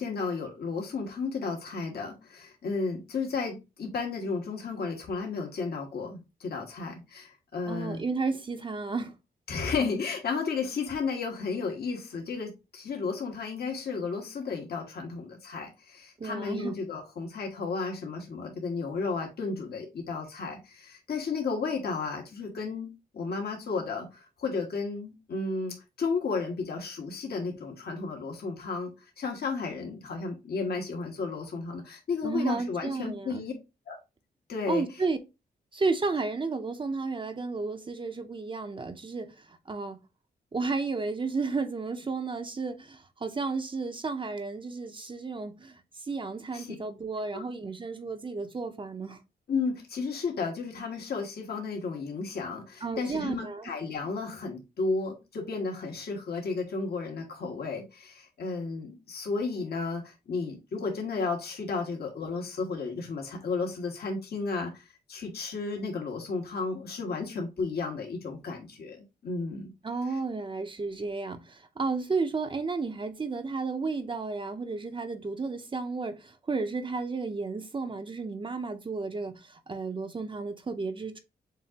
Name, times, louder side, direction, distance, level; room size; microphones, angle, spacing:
voice 1, 0.0-8.0 9.5-33.5 33.9-34.0 34.5-34.9 46.5-46.8 47.3-47.4 49.5-69.7, left 4 dB, 70° left, 1.4 m, -33 dB
voice 2, 7.7-9.1 16.2-16.8 32.2-33.5 34.7-35.2 35.7-40.0 40.5-49.2 52.8-53.6 69.8-81.2, right 4 dB, 30° right, 0.6 m, -32 dB
7.4 x 2.5 x 2.9 m
wide cardioid pair, 105°, 17 cm